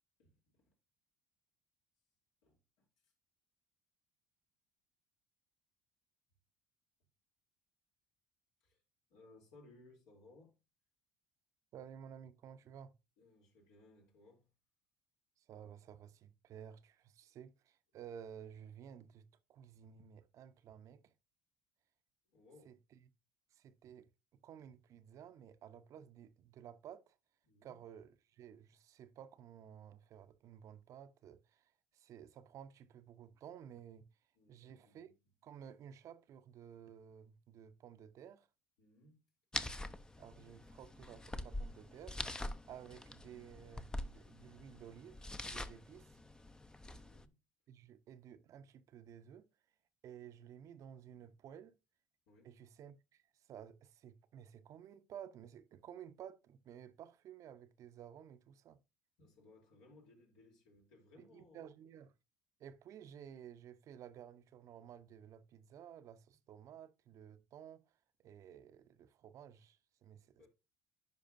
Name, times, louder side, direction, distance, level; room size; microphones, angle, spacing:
voice 1, 0.2-0.7 2.4-3.1 8.6-8.8 9.1-10.6 13.2-14.5 22.3-22.8 27.4-27.8 34.3-35.1 38.8-39.2 46.8-47.4 52.3-52.5 59.2-61.7 70.2-70.5, left 2 dB, 80° left, 2.9 m, -64 dB
voice 2, 11.7-12.9 15.4-21.1 22.6-23.1 23.5-24.1 24.4-27.2 27.6-34.0 34.5-35.1 35.4-38.5 40.2-42.4 42.7-46.2 47.7-49.5 50.0-51.8 52.4-58.8 61.2-62.1 62.6-70.5, right 9 dB, 55° right, 0.7 m, -54 dB
sound 1, 39.5-47.3, left 1 dB, 10° left, 0.6 m, -45 dB
10.5 x 4.9 x 2.6 m
supercardioid pair, 80°, 6 cm